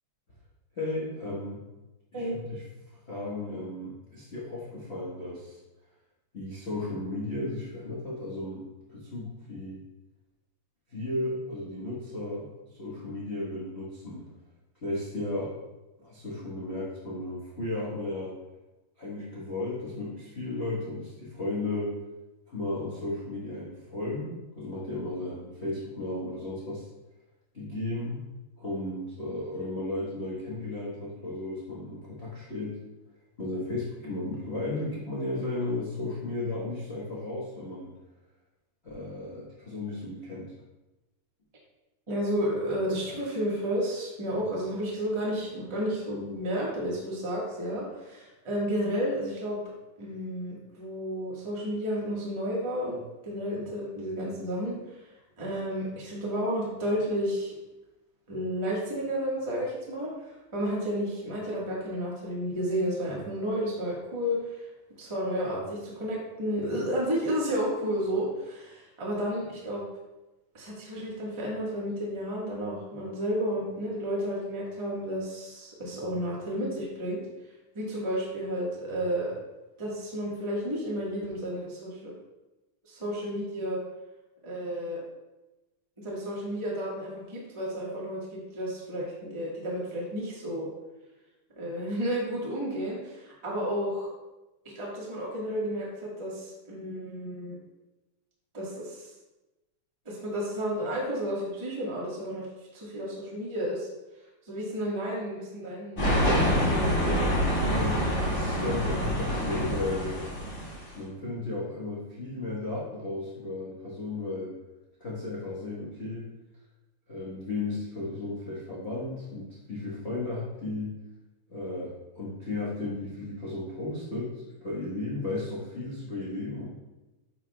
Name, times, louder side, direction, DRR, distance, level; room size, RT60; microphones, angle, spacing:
voice 1, 0.8-1.6 2.1-2.6 3.1-5.6 6.3-9.8 10.9-12.5 12.8-14.2 14.8-15.5 16.0-18.4 19.0-21.9 22.5-26.9 27.5-28.2 28.6-32.8 33.4-37.9 38.8-40.5 107.6-108.0 108.3-110.2 110.9-114.5 115.0-116.3 117.1-121.0 121.5-126.7, left 2 dB, 55° left, -7 dB, 0.7 m, -34 dB
voice 2, 42.1-49.6 50.0-55.1 55.4-57.5 58.3-64.7 65.0-69.8 70.5-77.2 77.7-79.4 79.8-82.1 82.8-83.8 84.4-85.0 86.0-90.7 91.6-94.1 94.7-97.6 98.5-99.1 100.0-102.5 102.7-103.9 104.4-106.2 106.6-107.2, equal, 35° right, -5 dB, 0.4 m, -32 dB
sound 1, 106.0-110.9, equal, 25° left, 2.0 m, -26 dB
9.9 x 4.9 x 2.3 m, 1.0 s
omnidirectional pair, 3.3 m